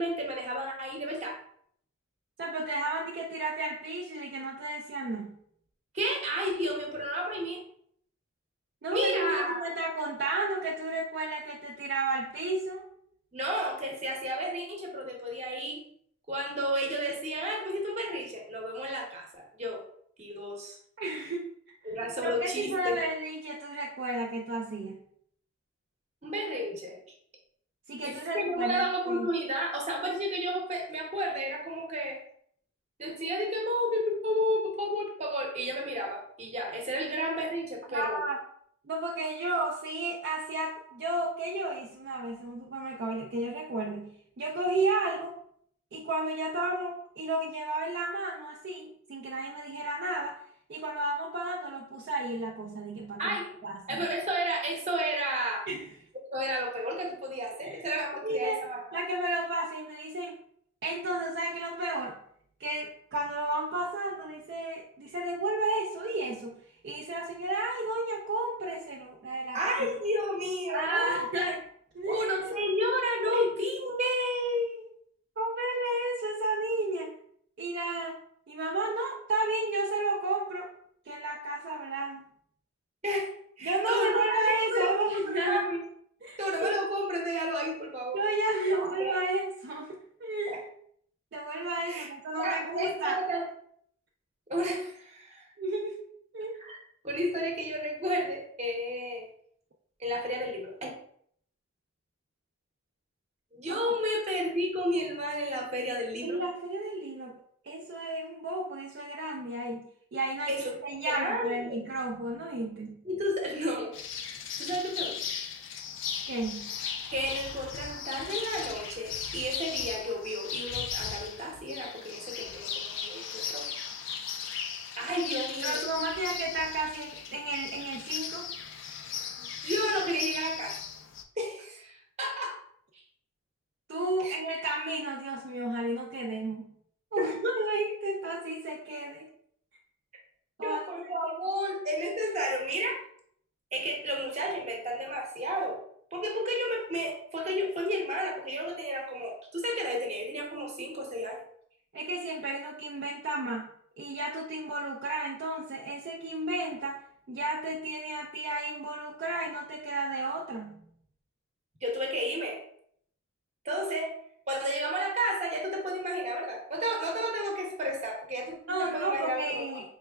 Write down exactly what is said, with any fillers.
Te dejaban ahí de verdad. O sea, pero te dejaban de que tirarte al piso y de que no te decían no. ¿Qué? Ay, Dios mío, pero no lo primí. No, mira, tú me estás contando que tú recuerdas que te tiraba al piso. No, que se hacía berrinche, pero después de ahí, cuando ellos decían, ay, pues si tú berrinche, lo vemos en la casa. Yo, Dios. ¿Pero qué tipo de berrinche tú recuerdas que tú hacías? Un berrinche. Sí, que tú recuerdas. Que me daban oportunidad. O sea, un berrinche que yo me acuerdo era como que decía de que mami, por favor, por favor, por favor. Y ella me miraba. Y ya, ese era el gran berrinche. Pero... Ah, no, porque yo sí hacía. Yo, ¿qué yo hice una vez en un supermercado? Que yo recuerde. Yo cogía algo y cuando ya estábamos, y lo que llevaba en la mano así, sin que nadie me dijera nada. Y cuando estábamos pagando, lo puse ahí en la cosa de que para qué pasa. Eso era, eso era, eso era lo peor que tú podías hacer. Eso era lo que esa. La que me lo pasa y me dicen, entonces, ¿sabes qué es lo peor? Que cuando lo van pasando, dice, dice, devuelve eso y eso. Y dice la señora, ay, doña, cómpreselo. La de la ay, casa. Dios mío. Ah, uno, señora, no pinte. Cómprele eso a esa niña. Y la... Y mamá, no, está bien, yo se lo compro, que es la Casa Blanca. Yo no me voy a eso. Tú no me lo compres, déjalo ahí, por favor. Yo ya devuelvo a eso. Devuelvo a eso, que esto no me gusta. Una, una historia que yo recuerde eh, en la feria del libro. Yo me perdí con mi hermana en la feria del libro. En la feria del libro. Eso es un poco, eso es grande ahí. Y ahí no hay que enseñar por el micrófono, ¿viste? Entonces, no. ¿Tú sabes qué peor? ¿Qué? Que me encontraron tarde en la noche y ese día llovió y uno hasta mi casa y era porque no se quedó. Ay, Dios mío. Pero tu mamá tiene que estar casi en el, en el cinco. Yo no quería llegar acá. Tú en el camino, Dios mío, ojalá y no quedemos. Esto así se quede. No, por favor, es necesario. Mira, es que los muchachos inventan demasiado. Porque, porque yo me, me fue que yo, fue mi hermana, porque yo no tenía como, tú sabes qué edad tenía, yo tenía como cinco o seis años. Es que siempre hay uno que inventa más y ya tú te involucras, entonces ese que inventa ya te tiene a ti a involucrar y no te queda de otra. Yo tuve que irme. Entonces, cuando llegamos a la casa, ya tú te puedes imaginar, ¿verdad? No te, no te lo tengo que expresar, porque ya tú no, te puedes no, imaginar. Porque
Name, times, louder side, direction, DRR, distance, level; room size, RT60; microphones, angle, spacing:
voice 1, 0.0-1.4 5.9-7.6 8.9-9.8 13.3-15.8 16.3-19.8 20.2-20.8 21.8-22.9 26.2-27.0 28.0-32.2 33.0-38.2 53.2-53.5 53.9-55.7 56.3-59.0 69.5-71.5 72.1-74.9 83.0-85.8 86.4-88.2 88.7-89.2 90.5-90.6 91.8-93.5 94.5-95.5 96.6-96.8 97.0-99.3 100.0-100.9 103.5-106.4 110.5-110.8 111.1-111.8 113.0-113.9 114.6-115.2 117.1-123.7 125.0-125.8 129.4-130.8 131.4-132.6 134.2-134.3 137.2-137.3 140.6-143.0 143.7-145.8 146.1-151.4 161.8-162.6 163.6-164.2 164.5-169.8, equal, 30° right, 1 dB, 0.8 m, -32 dB
voice 2, 2.4-5.3 8.8-12.9 21.0-21.5 21.8-21.9 22.2-25.0 27.9-29.3 37.9-38.4 38.9-45.4 45.9-50.4 50.7-53.4 53.6-54.0 55.7-55.9 57.6-57.8 58.2-58.6 58.9-60.4 60.8-62.2 62.6-66.6 66.8-69.9 70.7-71.6 71.9-72.6 73.3-73.5 75.4-77.1 77.6-78.2 78.5-80.7 81.1-82.2 83.6-85.6 86.2-86.4 88.1-90.6 91.3-93.2 95.6-96.0 96.3-96.5 103.7-103.9 106.2-107.4 107.6-109.8 110.1-110.5 110.8-113.0 116.3-116.7 125.6-128.5 133.9-136.7 137.1-139.3 140.6-141.1 151.9-153.7 154.0-157.0 157.3-160.8 168.7-169.8, right 2 dB, 50° right, -1 dB, 0.4 m, -32 dB
sound 1, 113.9-131.2, left 7 dB, 65° left, 0.4 m, -37 dB
4.5 x 3.1 x 2.3 m, 0.65 s
head